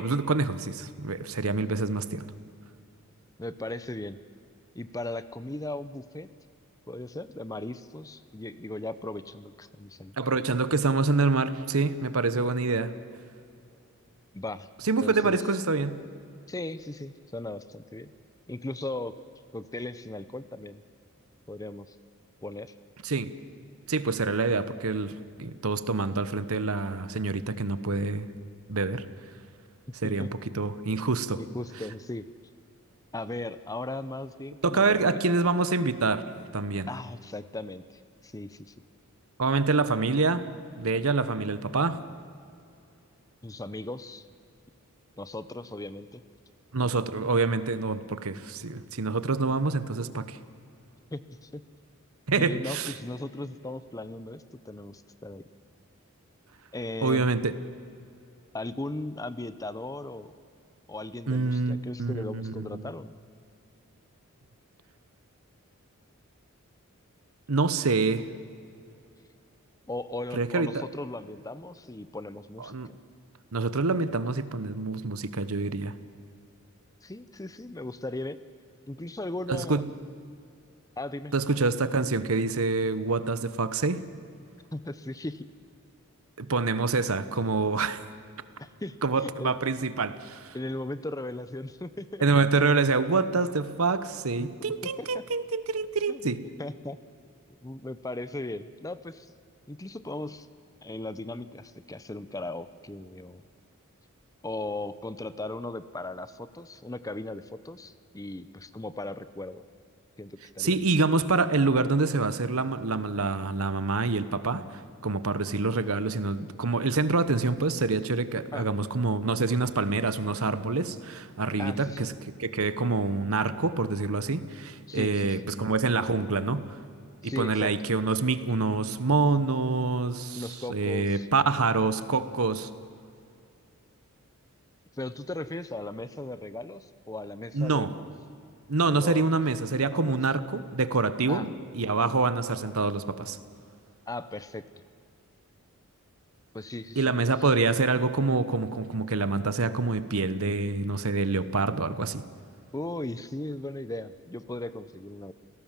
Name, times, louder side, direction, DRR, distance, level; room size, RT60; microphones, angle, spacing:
voice 1, 0.0-2.2 10.2-12.9 14.8-16.0 23.0-23.3 23.9-28.3 28.7-29.1 30.0-30.3 30.5-31.4 34.6-36.2 36.5-36.9 39.4-40.4 40.8-42.0 46.7-50.4 52.3-52.9 57.0-57.5 61.3-62.9 67.5-68.2 70.3-70.8 72.7-72.9 73.5-75.9 79.5-79.8 81.3-84.0 86.4-88.0 89.0-90.6 92.2-96.4 110.6-114.6 115.0-122.1 122.4-126.6 127.2-130.4 130.7-132.7 137.5-137.9 138.7-143.4 147.0-152.2, right 3 dB, 80° right, 13 dB, 1.0 m, -26 dB
voice 2, 3.4-4.2 4.7-6.3 6.9-10.2 14.3-14.7 15.0-15.4 16.5-18.1 18.5-19.2 19.5-20.8 21.5-22.0 22.4-22.7 30.0-30.3 31.3-32.3 33.1-35.1 36.9-38.7 43.4-44.2 45.2-46.2 51.1-51.6 52.4-55.4 56.7-57.3 58.5-60.3 60.9-63.1 69.9-73.0 77.0-78.4 78.9-79.8 81.0-81.3 84.7-85.5 88.6-89.5 90.5-92.4 94.4-94.5 95.1-95.2 96.1-96.3 96.6-97.0 97.6-99.3 99.7-100.5 100.8-103.4 104.4-109.6 110.2-110.9 118.5-118.7 121.6-122.1 124.9-125.4 127.2-127.7 130.4-131.3 135.0-138.0 138.9-139.3 141.3-141.5 144.1-144.7 146.5-147.1 152.7-155.3, left 2 dB, 15° left, 14 dB, 0.7 m, -37 dB
28.5 x 17.5 x 7.5 m, 2.5 s
head